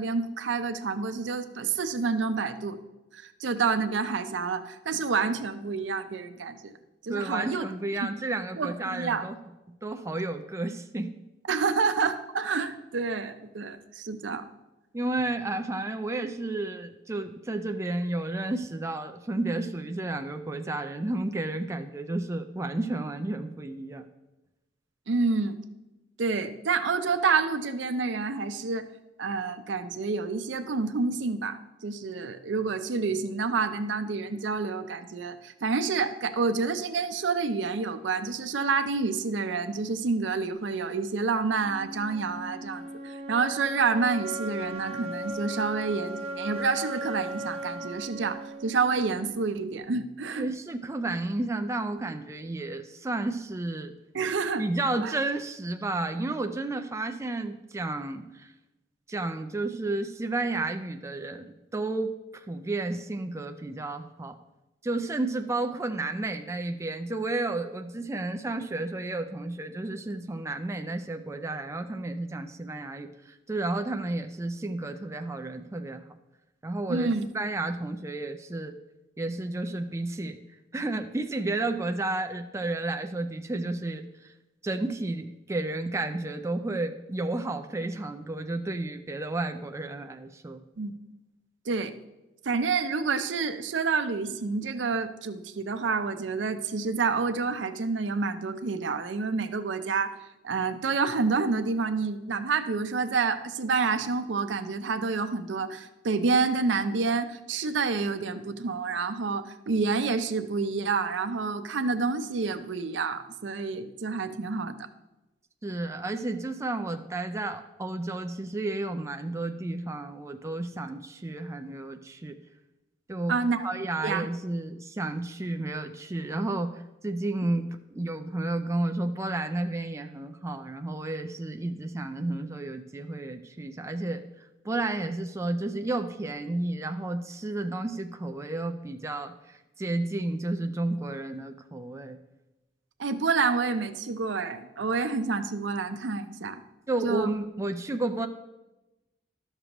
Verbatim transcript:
边开个船过去就四十分钟摆渡就到那边海峡了，但是完全不一样，给人感觉就是好完全不一样，这两个国家的人都都好有个性。对对，是这样。因为哎，反正我也是就在这边有认识到分别属于这两个国家人，他们给人感觉就是完全完全不一样。嗯，对，在欧洲大陆这边的人还是呃感觉有一些共通性吧，就是如果去旅行的话，跟当地人交流，感觉反正是感我觉得是跟说的语言有关，就是说拉丁语系的人就是性格里会有一些浪漫啊张扬啊这样子，然后说日耳曼语系的人呢可能就稍微严谨一点，也不知道是不是刻板印象，感觉是这样，就稍微严肃一点。是刻板印象，但我感觉也算是比较真实吧。因为我真的发现讲讲就是西班牙语的人都普遍性格比较好，就甚至包括南美那一边，就我也有我之前上学的时候也有同学就是是从南美那些国家来，然后他们也是讲西班牙语，就然后他们也是性格特别好，人特别好。然后我的西班牙同学也是、嗯、也是就是比起比起别的国家的人来说，的确就是整体给人感觉都会友好非常多，就对于别的外国人来说。嗯，对，反正如果是说到旅行这个主题的话，我觉得其实在欧洲还真的有蛮多可以聊的，因为每个国家呃都有很多很多地方，你哪怕比如说在西班牙生活，感觉它都有很多北边跟南边吃的也有点不同，然后语言也是不一样，然后看的东西也不一样，所以就还挺好的。是，而且就算我待在欧洲，其实也有蛮多地方我都想去还没有去，就葡萄牙也是想去没有去，然后最近有朋友跟我说波兰那边也很好，然后我也是一直想着什么时候有机会也去一下，而且波兰也是说就是又便宜，然后吃的东西口味又比较接近就是中国人的口味。哎，波兰我也没去过哎，我也很想去波兰看一下。就我我去过波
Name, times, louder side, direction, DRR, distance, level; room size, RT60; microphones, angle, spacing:
voice 1, 0.0-2.8 3.1-6.7 7.0-7.6 8.6-9.2 11.5-14.5 25.1-25.6 26.2-28.8 29.2-50.5 54.1-54.6 55.0-55.2 76.9-77.3 90.8-90.9 91.7-92.0 92.4-100.2 100.4-114.8 123.3-123.7 124.0-124.3 143.0-146.6 147.0-147.3, right 4 dB, 85° right, 10 dB, 0.6 m, -28 dB
voice 2, 7.1-9.4 9.8-11.1 14.9-24.1 50.4-53.9 54.6-58.5 59.1-64.4 64.8-76.0 76.6-77.1 77.3-78.8 79.2-80.4 80.7-84.1 84.6-90.6 115.6-122.4 123.1-123.3 123.6-134.2 134.6-142.2 146.9-148.3, right 2 dB, 15° right, 6 dB, 0.4 m, -32 dB
sound 1, 41.6-49.6, right 1 dB, 35° right, 0.8 m, -38 dB
12.0 x 6.7 x 3.0 m, 1.0 s
head